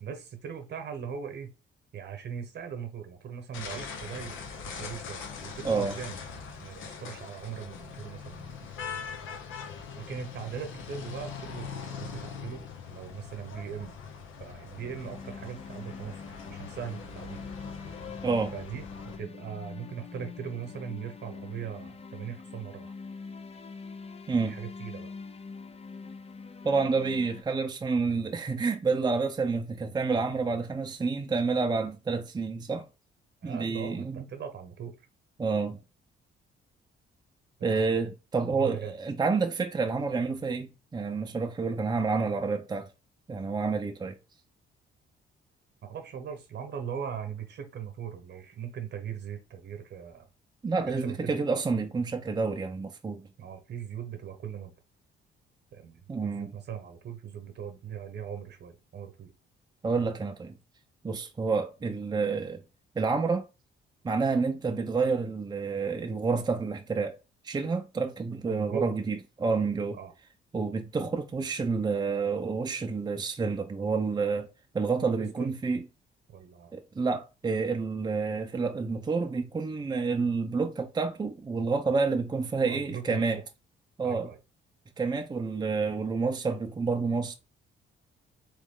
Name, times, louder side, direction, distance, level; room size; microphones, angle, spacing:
voice 1, 0.0-1.5 1.9-6.2 6.6-8.5 9.9-13.9 14.4-17.5 18.5-22.9 24.5-25.1 33.4-35.0 37.6-38.0 38.5-39.0 45.8-50.3 50.8-51.3 53.4-54.7 55.7-59.3 68.5-69.0 69.9-70.1 75.2-75.5 76.3-76.7 82.7-83.4 84.0-84.4, right 8 dB, 60° right, 1.0 m, -40 dB
sound 1, 3.5-19.2, left 6 dB, 85° left, 0.9 m, -42 dB
voice 2, 5.6-6.0 18.2-18.5 24.3-24.6 26.6-32.9 33.4-34.3 35.4-35.8 37.6-42.9 43.3-44.2 50.6-53.2 56.1-56.5 59.8-60.5 61.0-62.6 63.0-63.4 64.0-67.1 67.4-70.0 70.5-74.5 74.7-75.8 76.7-83.4 84.0-84.3 85.0-87.4, right 4 dB, 20° right, 0.5 m, -29 dB
sound 2, 14.8-27.4, left 4 dB, 30° left, 0.5 m, -44 dB
3.5 x 3.2 x 3.7 m
cardioid pair, 90°, 20 cm